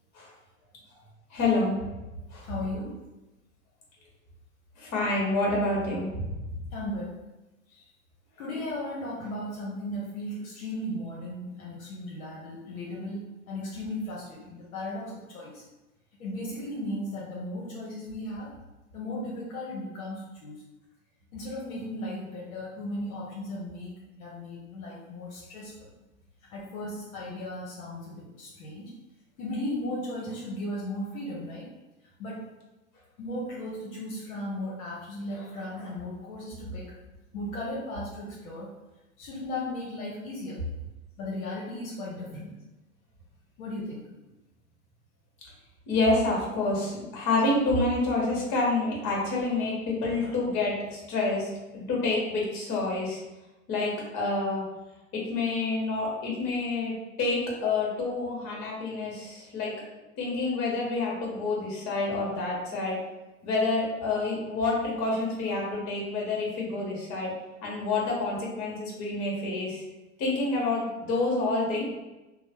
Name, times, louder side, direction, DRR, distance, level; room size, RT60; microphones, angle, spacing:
voice 1, 1.3-1.7 2.3-2.5 4.8-6.3 42.3-42.4 45.9-51.5 51.7-53.2 53.7-54.6 55.1-59.7 60.2-63.0 63.4-67.3 67.6-69.8 70.2-71.8, left 2 dB, 40° left, -3 dB, 1.3 m, -28 dB
voice 2, 2.4-3.0 6.7-7.1 7.7-7.8 8.4-15.6 16.2-18.5 18.9-20.5 21.3-25.7 26.5-28.9 29.4-31.7 32.2-32.4 33.2-36.9 37.3-38.7 39.2-40.6 41.2-42.5 43.6-44.0, left 1 dB, 70° left, -5 dB, 0.9 m, -36 dB
2.9 x 2.1 x 2.9 m, 1.0 s
hypercardioid pair, 110°, 43 cm